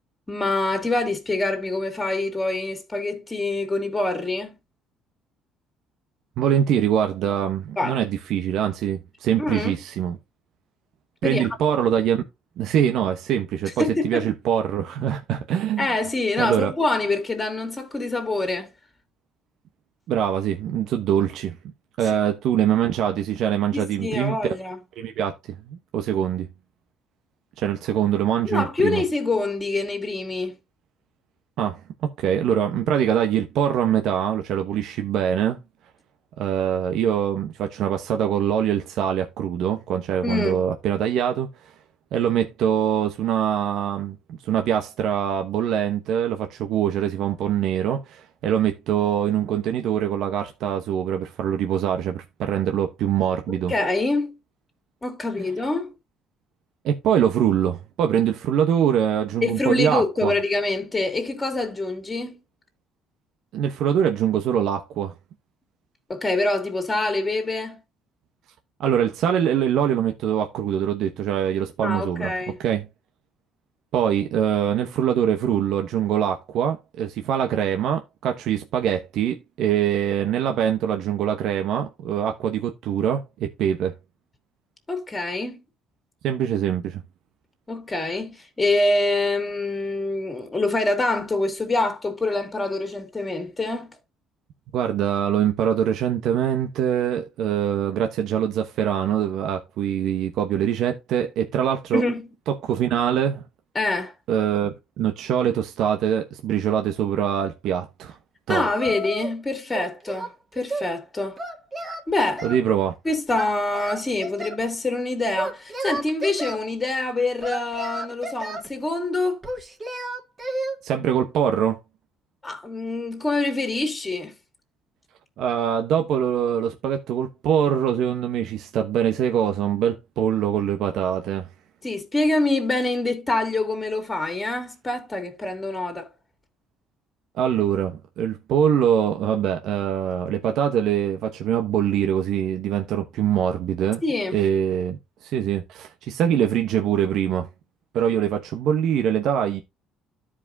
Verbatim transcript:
Ma ti va di spiegarmi come fai i tuoi spaghetti con i porri? Volentieri, guarda, Vai. non è difficile, anzi, Mm, semplicissimo. Prendi il Speriamo. porro, lo tagli a... Sì, no, è semplice. Poi se ti piace il porro... Eh sì, no, sono Allora, buoni perché danno un sacco di sapore. brava, sì, sono dolci. Sì, Eh, tu li hai mai mangiati? Sì, cioè, li hai sì, mangiati in sì, ho primi piatti, voglia. primi piatti o secondi? Cioè, nel secondo lo mangi o No, nel più nei primo? secondi che nei primi. Ah, ok. Allora, in pratica tagli il porro a metà, cioè lo pulisci bene. Eh, io ci faccio una passata con l'olio e il sale a crudo, qua- cioè Mm, quando appena tagliato, e lo metto su una, su una piastra bollente, lo faccio cuocere, si fa un po' nero, e lo metto in un contenitore con la carta sopra per farlo riposare, cioè per, per renderlo più ok, morbido. ho capito. E poi lo frullo. Poi prendo il frullatore, aggiungo E un po' di frulli tutto acqua. praticamente. E che cosa aggiungi? Nel frullatore aggiungo solo l'acqua. Ok, però tipo sale, pepe. Allora, il sale e l- l'olio lo metto a crudo, te l'ho detto, cioè glielo spalmo Ah, ok. sopra, ok? Poi eh, nel frullatore frullo, aggiungo l'acqua, eh, si fa la crema, caccio gli spaghetti e nella pentola aggiungo la crema, eh, acqua di cottura e pepe. Ok, Semplice, semplice. ok. Ehm, lo fai da tanto questo piatto oppure l'hai imparato recentemente? Guarda, l'ho imparato recentemente, eh, grazie a Giallo Zafferano, a cui copio le ricette, e tra l'altro, Mhm. tocco finale, Eh. eh, nocciole tostate sbriciolate sopra il piatto. Ah, Top. vedi? Perfetto, perfetto. Beh, Lo devi provare. questa sì, potrebbe essere un'idea. Senti, invece un'idea per, eh, non lo so, un secondo? Sempre col porro? Ah, mm, come preferisci? Eh, dopo lo, lo spaghetto col porro, secondo me ci sta bene, sai cosa? Un bel pollo con le patate. Sì, spiegami bene in dettaglio come lo fai, eh? Aspetta che prendo nota. Allora, il pollo, vabbè, eh, le patate le faccio prima bollire così diventano più morbide. Sì, E sì, sì, ci sta chi le frigge pure prima, però io le faccio bollire, le taglio.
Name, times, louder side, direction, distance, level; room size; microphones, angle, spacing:
voice 1, 0.3-4.5 7.8-8.0 9.4-9.8 11.2-11.5 13.8-14.2 15.8-18.7 23.7-24.8 28.4-30.6 40.2-40.6 53.7-54.3 55.0-55.9 59.4-62.4 66.1-67.8 71.8-72.6 84.9-85.6 87.7-94.0 101.9-102.3 103.7-104.1 108.5-110.3 110.6-111.4 112.1-112.5 113.0-119.4 122.4-124.3 131.8-136.1 144.0-144.4, left 2 dB, 15° left, 2.4 m, -25 dB
voice 2, 6.4-10.2 11.2-12.2 12.6-15.9 16.4-16.7 20.1-21.5 22.0-24.6 25.0-25.3 25.7-26.5 27.6-29.0 31.6-31.8 32.2-35.6 36.4-41.5 42.1-44.2 44.4-53.7 56.8-60.3 63.5-65.1 68.8-72.3 72.6-72.9 73.9-83.9 86.2-87.0 94.7-102.0 102.5-103.4 104.3-108.2 108.5-108.7 112.4-112.9 120.8-121.8 125.4-131.5 137.3-144.0 144.3-147.5 147.9-149.6, right 9 dB, 70° right, 0.9 m, -23 dB
Singing, 108.5-109.4 109.7-110.9 111.4-112.6 113.3-114.6 115.3-116.6 117.4-118.7 119.4-120.8, right 2 dB, 25° right, 1.7 m, -32 dB
13.5 x 4.9 x 2.7 m
cardioid pair, 120°, 0 cm